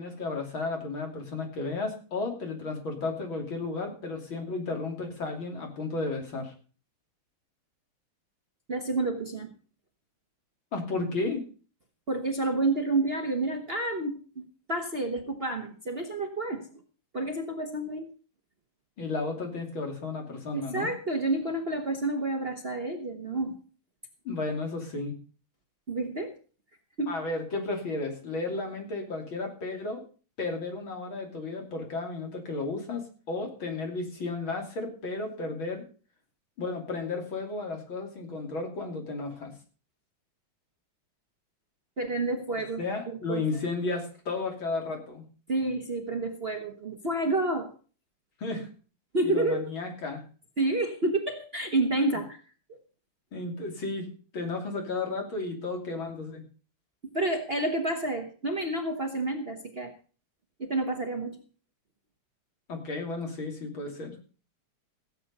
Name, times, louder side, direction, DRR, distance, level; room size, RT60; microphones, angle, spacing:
voice 1, 0.0-6.5 10.7-11.4 19.0-20.9 24.3-25.1 27.1-30.0 30.4-35.8 36.6-39.5 42.8-45.2 48.4-48.7 49.2-50.2 53.3-56.4 62.7-64.2, left 3 dB, 65° left, 3 dB, 3.7 m, -33 dB
voice 2, 8.7-9.5 12.1-16.7 17.1-18.1 20.5-23.6 25.9-26.3 27.0-27.2 42.0-43.4 45.5-47.7 49.1-49.7 50.6-52.4 52.7-52.8 57.1-59.9 60.6-61.4, right 2 dB, 35° right, 4 dB, 1.2 m, -29 dB
16.0 x 8.2 x 5.4 m, 0.38 s
omnidirectional pair, 2.4 m